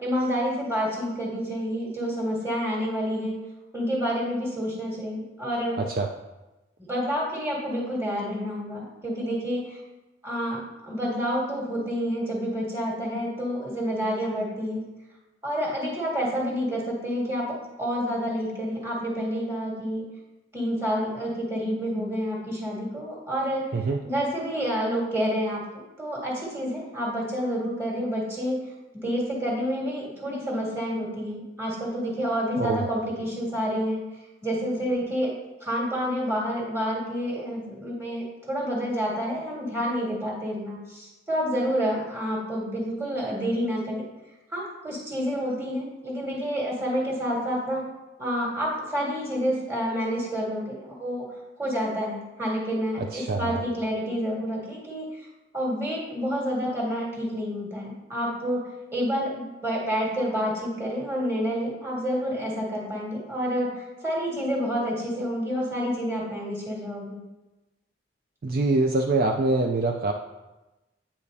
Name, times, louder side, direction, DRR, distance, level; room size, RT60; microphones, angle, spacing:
voice 1, 0.0-3.4 3.7-5.8 6.8-9.8 10.2-14.9 15.4-17.5 17.8-20.0 20.5-23.6 24.0-25.6 26.0-28.6 29.0-34.0 34.4-35.3 35.6-44.0 44.5-47.8 48.2-51.2 51.6-55.3 55.5-58.6 58.9-67.2, equal, 15° right, -4 dB, 1.7 m, -28 dB
voice 2, 5.8-6.1 23.7-24.0 32.6-32.9 53.1-53.6 68.4-70.1, right 2 dB, 50° right, 2 dB, 0.4 m, -24 dB
8.6 x 5.0 x 2.7 m, 1.0 s
head